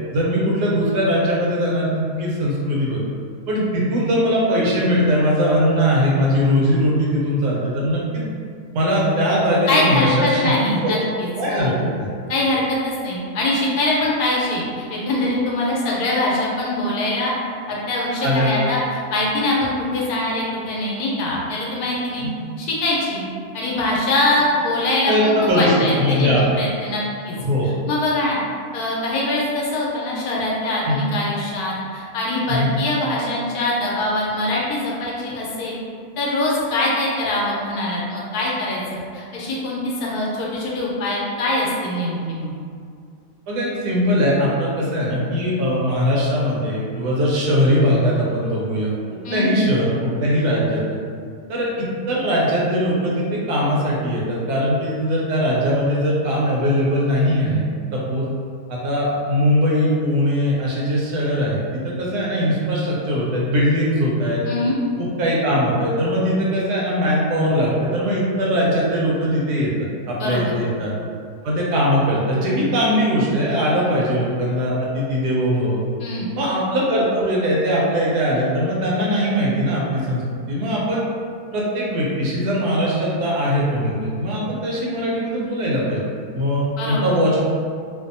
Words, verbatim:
जर मी कुठल्या दुसऱ्या राज्यामध्ये जाणार, तिथली संस्कृती बघ. पण तिथून जर मला पैसे मिळताय, माझं अन्न आहे, माझी रोजी-रोटी तिथून चालते, तर नक्कीच मला त्या जागेची काही भाषा हरकत नाही. शिकणं नक्कीच. काही हो. हरकत नाही. काही हरकतच नाही आणि शिकायला पण पाहिजे. एकंदरीत तुम्हाला सगळ्या भाषा पण बोलायला अत्यावश्यक आहे. अगदी. आता माहिती नाही आपण कुठे जाणार आहे, कुठे नाही, नाही का? आपल्याला तर माहिती नाही. शिकायची आणि भाषा बोलायला पण प्रयत्न खूप करू मजा शकतो म्हणजे येते. आपण. प्रयत्न नक्कीच. हो. मग बघा ना, अ, काही वेळेस कसं होतं ना, शहरातल्या आधुनिक आयुष्यात आणि हं. परकीय भाषांच्या दबावात मराठी जपायची असेल, तर रोज काय-काय करावं म्हणालात मग? काय करायचं? अशी कोणती सहज छोटे-छोटे उपाय काय असतील नेमके मग? बघा एक सिंपल आहे. आपण कसं आहे ना, की अ, महाराष्ट्रामध्ये किंवा जर शहरी भागात आपण बघूया, कुठल्याही हं. शहर, कुठल्याही राज्याचं, तर इतर राज्यातले लोकं तिथे कामासाठी येतात. कारण की जर त्या राज्यामध्ये जर काम अवेलेबल नाही आहे, सपोज आता मुंबई, पुणे असे जे शहर आहेत, तिथं कसं आहे ना, इन्फ्रास्ट्रक्चर होत आहेत, बिल्डिंग्स होत आहेत, हं. खूप काही काम होतंय. तर मग तिथे कसं आहे ना, मॅनपॉवर लागते. तर मग इतर राज्यातले लोकं तिथे येतात, आपल्या बरोबर. इथे येतात. मग ते कामं करतात. जे की चांगली गोष्ट आहे. आलं पाहिजे लोकांना "अतिथी देवो भव." हं. मग आपलं कर्तव्य काय? ते आपल्या इथे आले, तर मग त्यांना नाही माहिती ना आपली संस्कृती. मग आपण प्रत्येक व्यक्तीशी जर महाराष्ट्रातला आहे कोणीतरी, मग आपण त्याशी मराठीमध्ये बोलायला पाहिजे. मग आता बरोबर. वॉचमन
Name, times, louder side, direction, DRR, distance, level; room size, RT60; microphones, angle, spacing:
voice 1, 0.1-3.0 3.5-8.2 8.7-10.5 10.8-10.9 11.4-12.1 18.2-18.5 22.2-22.3 25.1-26.6 27.4-27.7 30.8-31.0 32.5-32.7 43.5-48.9 49.3-50.8 51.5-57.6 57.9-58.3 58.7-64.4 65.0-69.7 70.1-70.9 71.4-75.8 76.4-80.2 80.5-81.0 81.5-86.0 86.3-87.4, equal, 85° right, -4 dB, 1.2 m, -20 dB
voice 2, 9.7-11.8 12.3-14.6 14.9-17.3 17.7-22.2 22.6-23.2 23.5-26.3 26.6-27.4 27.6-28.4 28.7-35.7 36.2-42.5 49.2-49.5 64.5-64.8 70.2-70.5 76.0-76.3 86.8-87.1, left 1 dB, 75° left, -5 dB, 1.1 m, -23 dB
2.6 x 2.6 x 2.5 m, 2.2 s
omnidirectional pair, 1.7 m